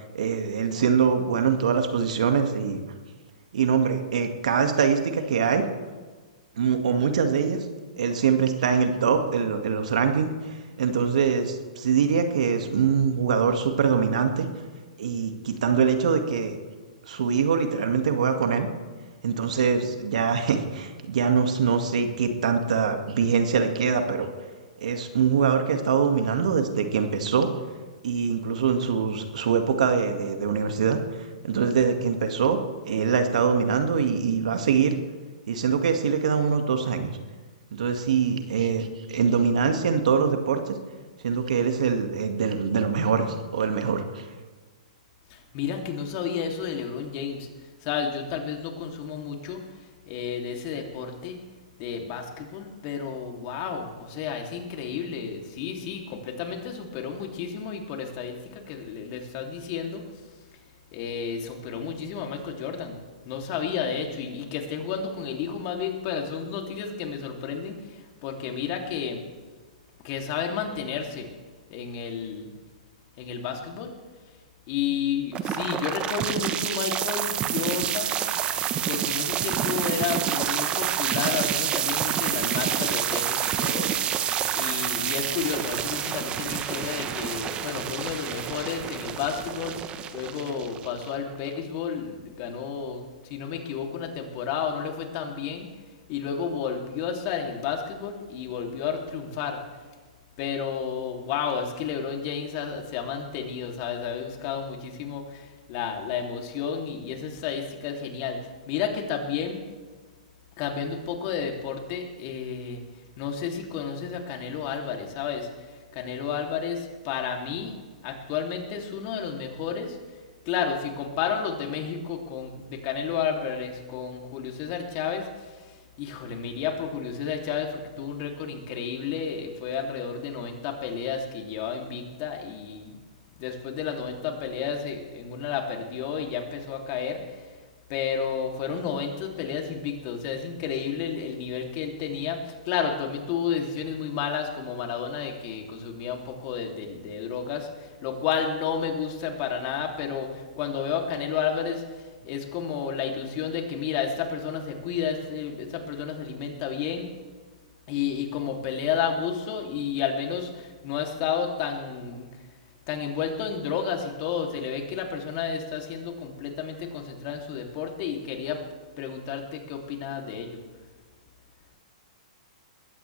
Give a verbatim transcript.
eh, él siendo bueno en todas las posiciones y, y no, hombre, eh, cada estadística que hay, o muchas de ellas, él siempre está en el top, en, en los rankings. Entonces, sí diría que es un jugador súper dominante, y quitando el hecho de que su hijo literalmente juega con él, entonces ya, ya no, no sé qué tanta vigencia le queda, pero es un jugador que ha estado dominando desde que empezó, e incluso en su, su época de, de, de universidad. Entonces, desde que empezó, él ha estado dominando y, y va a seguir, diciendo que sí le quedan unos dos años. Entonces, sí, eh, en dominancia en todos los deportes, siento que él es el, el de, de los mejores, o el mejor. Mira que no sabía eso de LeBron James. Sabes, yo tal vez no consumo mucho eh, de ese deporte de básquetbol, pero wow, o sea, es increíble. Sí, sí, completamente superó muchísimo, y por estadística que le, le estás diciendo, eh, superó muchísimo a Michael Jordan. No sabía, de hecho, y, y que esté jugando con el hijo, más bien, pero son noticias que me sorprenden, porque mira que, que sabe mantenerse en el, en el básquetbol. Y sí, yo recuerdo mucho Michael Jordan, porque en ese tiempo era muy popular, a veces también en las marcas de juegos, y, y es curioso, a veces también una historia de que, bueno, fue uno de los mejores en el básquetbol, luego pasó al béisbol, ganó, si no me equivoco, una temporada, no le fue tan bien, y luego volvió a estar en el básquetbol y volvió a triunfar. Pero wow, es que LeBron James ha, se ha mantenido, ¿sabes? Ha buscado muchísimo la, la emoción, y, y esa estadística es genial. Mira que también, cambiando un poco de deporte, eh, no sé si conoces a Canelo Álvarez, ¿sabes? Canelo Álvarez, para mí, actualmente es uno de los mejores. Claro, si comparo los de México con de Canelo Álvarez con Julio César Chávez, híjole, me iría por Julio César Chávez, porque tuvo un récord increíble, fue alrededor de noventa peleas que llevaba invicta, y después de las noventa peleas en una la perdió y ya empezó a caer, pero fueron noventa peleas invictas, o sea, es increíble el, el nivel que él tenía. Claro, también tuvo decisiones muy malas como Maradona, de que consumía un poco de, de, de drogas, lo cual no me gusta para nada, pero cuando veo a Canelo Álvarez es como la ilusión de que mira, esta persona se cuida, esta persona se alimenta bien, y, y como pelea da gusto, y al menos no ha estado tan, tan envuelto en drogas y todo. Se le ve que la persona está siendo completamente concentrada en su deporte, y quería preguntarte qué opinas de ello.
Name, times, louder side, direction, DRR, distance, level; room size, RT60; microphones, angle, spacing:
voice 1, 0.1-2.8 3.5-5.7 6.6-7.6 8.0-10.3 10.8-14.5 15.0-16.5 17.1-18.7 19.2-24.3 24.8-27.5 28.0-32.6 32.9-34.9 35.5-37.2 37.7-40.8 41.2-44.3, right 6 dB, 70° right, 6 dB, 2.0 m, -23 dB
voice 2, 45.3-47.5 47.8-51.4 51.8-60.0 60.9-63.0 63.2-69.2 70.0-71.3 71.7-72.5 73.2-73.9 74.7-78.3 78.9-84.3 84.5-95.7 96.1-99.6 100.4-109.6 110.6-112.8 113.2-117.7 118.0-120.0 120.4-133.0 133.4-137.4 137.9-157.1 157.9-162.3 162.9-168.6 169.0-170.6, left 7 dB, 40° left, 2 dB, 2.9 m, -31 dB
sound 1, 75.3-91.3, right 9 dB, 25° right, 1.1 m, -28 dB
21.0 x 16.0 x 3.4 m, 1.4 s
hypercardioid pair, 120°, 4 cm